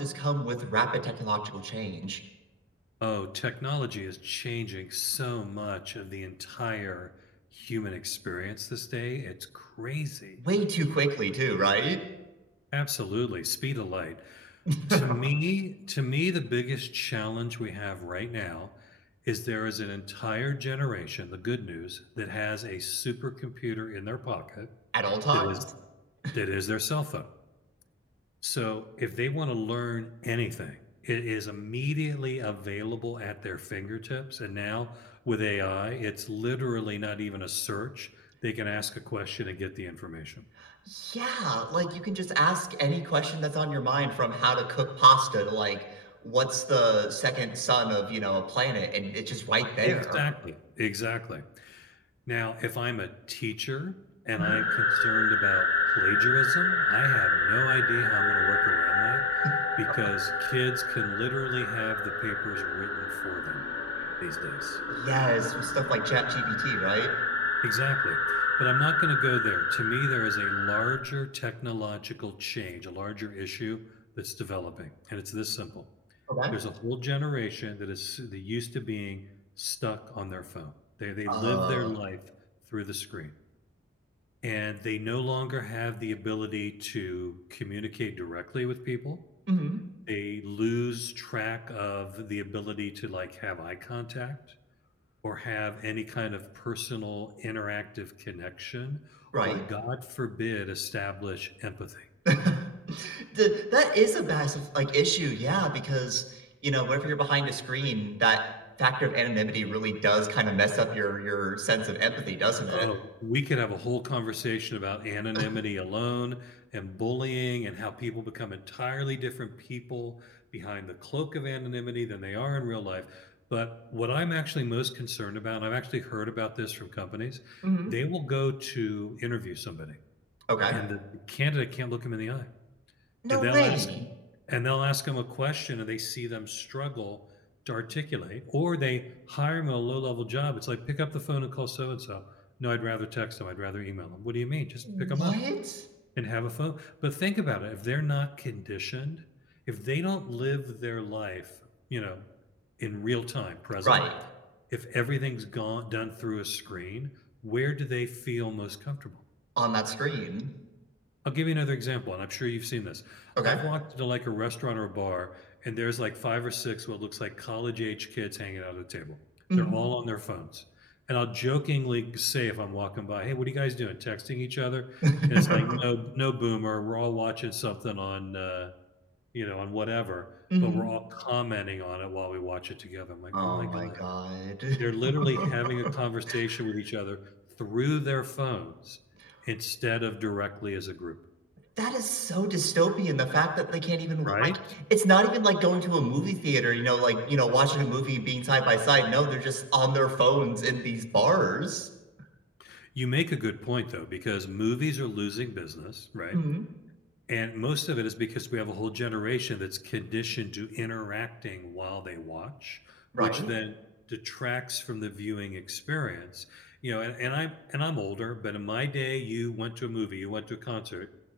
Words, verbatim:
Has come with rapid technological change. Oh, technology is changing so much of the entire human experience this day. It's crazy. Way too quickly, too, right? Absolutely. Speed of light. To me, to me, the biggest challenge we have right now is there is an entire generation, the good news, that has a supercomputer in their pocket At all that is times. that is their cell phone. So if they want to learn anything, it is immediately available at their fingertips. And now with A I, it's literally not even a search. They can ask a question and get the information. Yeah, like you can just ask any question that's on your mind from how to cook pasta to like what's the second son of, you know, a planet and it's just right there. Exactly. Exactly. Now, if I'm a teacher and I'm concerned about plagiarism, I have no idea how I'm going to work around that because kids can literally have the papers written for them these days. Yes, with stuff like ChatGPT, right? Exactly. But I'm not going to go there. To me, there is a larger technological change, a larger issue that's developing. And it's this simple. Okay. There's a whole generation that is that used to being stuck on their phone. They they live their Uh, life through the screen. And they no longer have the ability to communicate directly with people. mhm. They lose track of the ability to like have eye contact or have any kind of personal interactive connection or Right. God forbid establish empathy. The, that is a massive like issue, yeah, because you know, whenever you're behind a screen, that factor of anonymity really does kind of mess up your your sense of empathy, doesn't it? Oh, we could have a whole conversation about anonymity alone and bullying and how people become entirely different people behind the cloak of anonymity than they are in real life. But what I'm actually most concerned about, and I've actually heard about this from companies, they hmm will go to interview somebody and Okay. the candidate can't look them in the eye. And No they'll ask way. and they'll ask them a question and they see them struggle to articulate, or they hire them a low level job. It's like pick up the phone and call so and so. No, I'd rather text them. I'd rather email them. What do you mean? Just pick them up What? and have a phone. But think about it. If they're not conditioned, if they don't live their life, you know, in real time, present, Right. if everything's gone done through a screen, where do they feel most comfortable? On that screen. I'll give you another example, and I'm sure you've seen this. I've Okay. walked into like a restaurant or a bar, and there's like five or six what looks like college age kids hanging out at a table. They're all on their phones. And I'll jokingly say if I'm walking by, hey, what are you guys doing? Texting each other? And it's like, Mhm. no, no boomer. We're all watching something on, uh, you know, on whatever, but we're all commenting on it while we watch it together. I'm like, oh Oh my my God. God. They're literally having a conversation with each other through their phones instead of directly as a group, That is so dystopian, the fact that they can't even like, right? it's not even like going to a movie theater, you know, like, you know, watching a movie being side by side. No, they're just on their phones in these bars. You make a good point though, because movies are losing business, right? Mhm. And most of it is because we have a whole generation that's conditioned to interacting while they watch, which Right. then detracts from the viewing experience. You know, and, and I'm and I'm older, but in my day, you went to a movie, you went to a concert.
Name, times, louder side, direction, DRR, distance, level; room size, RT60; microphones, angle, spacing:
voice 1, 0.0-2.2 10.4-12.0 14.6-15.1 24.9-25.5 26.2-26.4 40.6-50.2 54.4-54.6 65.0-67.1 76.3-76.5 81.3-81.9 89.5-89.8 99.3-99.6 102.2-108.4 108.8-112.9 115.3-115.4 127.6-127.9 130.5-130.8 133.2-134.0 144.9-145.6 153.8-154.1 159.6-160.5 163.4-163.6 169.5-169.7 175.0-175.8 180.5-180.9 183.3-185.5 186.3-186.4 191.8-194.5 194.9-201.9 206.3-206.6 213.1-213.5, right 3 dB, 65° right, 5 dB, 1.5 m, -26 dB
voice 2, 3.0-7.1 7.5-10.4 12.7-14.6 14.9-19.0 19.3-24.7 25.3-25.6 26.3-27.3 28.4-40.4 49.8-52.0 52.3-54.0 54.2-63.6 64.2-64.8 67.6-73.8 74.2-75.8 76.5-79.2 79.6-80.7 81.0-82.2 82.7-83.3 84.4-89.2 90.1-94.4 95.2-102.1 112.7-130.0 130.7-131.0 131.3-132.5 133.3-133.9 134.5-137.2 137.7-142.2 142.6-145.3 146.2-149.2 149.7-151.5 151.9-152.2 152.8-154.0 154.7-157.1 157.4-159.2 161.2-169.2 169.6-175.0 175.3-178.7 179.3-180.3 180.6-184.0 184.8-187.2 187.5-189.0 189.4-191.1 194.2-194.6 202.6-206.4 207.3-213.7 214.1-221.1, left 4 dB, 55° left, 11 dB, 0.5 m, -33 dB
sound 1, 54.4-71.0, left 4 dB, 75° left, 1.9 m, -27 dB
26.0 x 16.0 x 2.4 m, 1.1 s
head